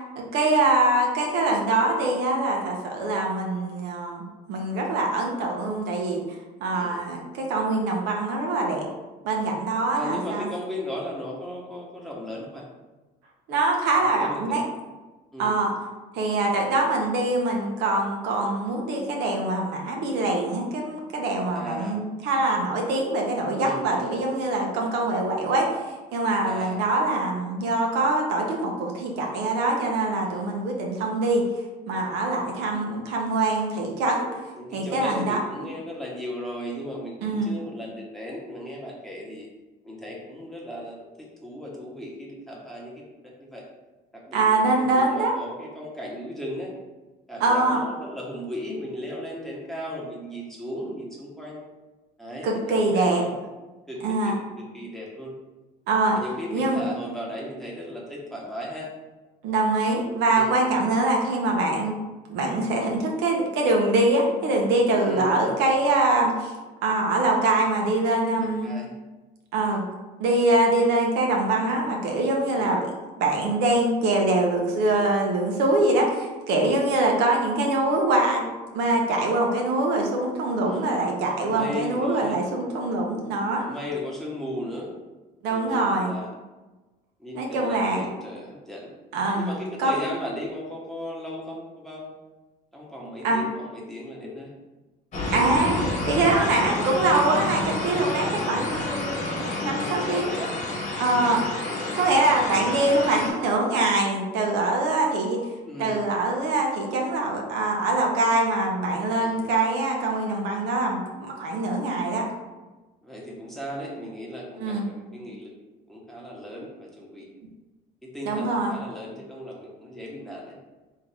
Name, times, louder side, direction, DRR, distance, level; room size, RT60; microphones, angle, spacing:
voice 1, 0.2-6.2 6.6-8.9 9.2-10.5 13.5-14.6 15.4-15.7 16.1-25.8 26.1-31.4 31.9-34.4 34.7-35.4 37.2-37.5 44.3-45.3 47.4-47.8 52.4-53.2 54.0-54.4 55.9-56.2 56.5-56.8 59.4-62.0 62.3-66.5 66.8-68.7 69.5-69.8 70.2-72.9 73.2-78.4 78.7-83.6 85.4-86.1 87.3-88.0 89.1-89.5 89.8-90.0 93.2-93.4 95.3-100.4 101.0-101.4 101.9-105.4 105.8-112.2 114.6-114.9 118.2-118.7, right 2 dB, 90° right, 0 dB, 0.8 m, -24 dB
voice 2, 9.9-12.7 14.0-14.6 15.3-15.6 21.5-22.0 23.6-24.1 26.4-26.8 30.2-30.5 32.4-32.6 34.5-39.5 39.8-43.6 44.1-46.7 47.3-51.6 52.2-53.3 53.9-54.4 54.7-55.3 56.1-58.9 60.3-60.6 65.0-65.6 68.4-68.9 72.5-72.7 76.5-76.8 80.6-80.9 81.4-82.4 83.5-84.9 85.5-86.3 87.2-88.9 89.4-92.1 92.7-94.5 97.3-97.5 99.6-100.6 101.6-102.7 105.6-106.0 109.1-109.4 113.0-115.5 115.9-117.2 118.0-120.6, equal, ahead, -4 dB, 0.9 m, -36 dB
sound 1, 95.1-103.3, left 2 dB, 45° left, 1.1 m, -29 dB
3.5 x 2.8 x 3.3 m, 1.2 s
cardioid pair, 110°, 17 cm